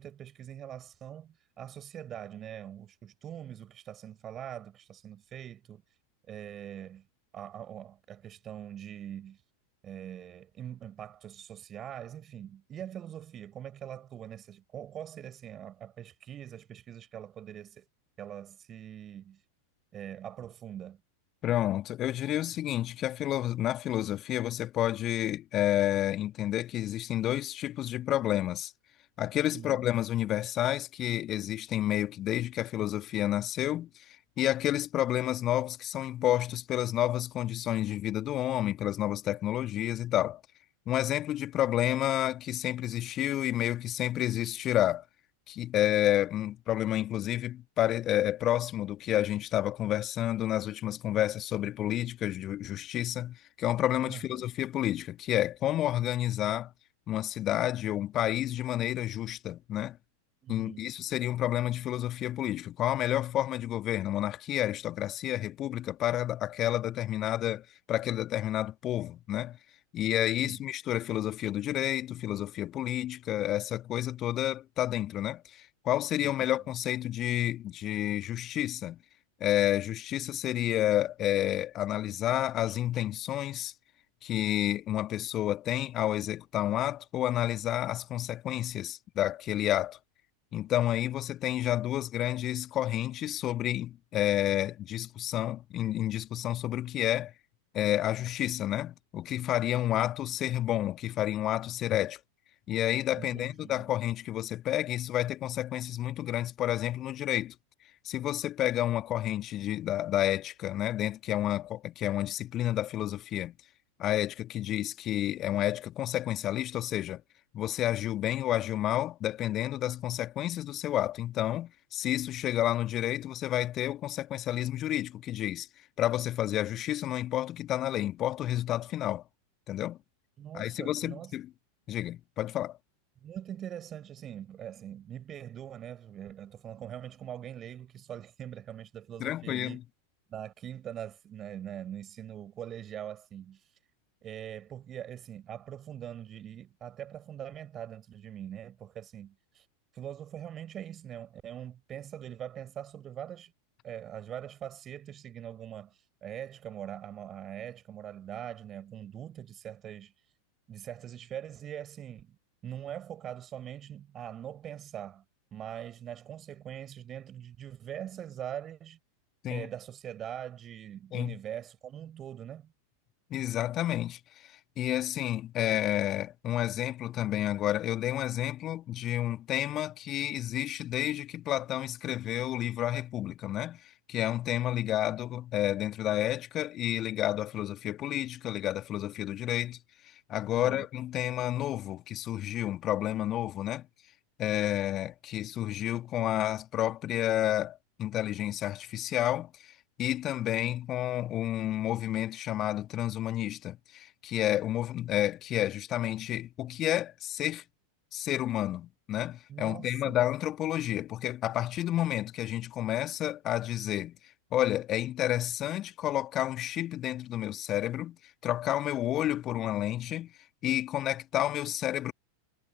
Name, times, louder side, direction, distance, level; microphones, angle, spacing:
voice 1, 0.0-5.8 6.3-7.1 7.3-9.4 9.8-17.8 18.2-19.4 19.9-21.0 29.5-29.8 54.0-54.5 60.4-60.9 70.4-70.6 76.2-76.3 103.2-103.9 130.4-131.3 133.2-139.8 140.3-143.7 144.2-149.6 149.9-153.5 153.8-160.1 160.7-162.3 162.6-165.2 165.5-169.0 169.5-172.7 190.6-190.8 209.5-210.2, right 10 dB, 25° right, 6.6 m, -42 dB
voice 2, 21.4-28.7 29.2-40.4 40.9-45.0 45.5-56.7 57.1-60.0 60.5-69.6 69.9-79.0 79.4-83.7 84.2-90.0 90.5-97.3 97.7-102.2 102.7-107.5 108.0-113.5 114.0-117.2 117.5-125.7 126.0-129.2 129.7-130.0 130.5-131.5 131.9-132.8 139.2-139.8 169.4-169.7 171.1-171.4 173.3-189.8 190.3-193.8 194.4-207.6 208.1-214.2 214.5-220.3 220.6-222.1, left 13 dB, 30° left, 2.0 m, -30 dB
figure-of-eight pair, 90°, 0 cm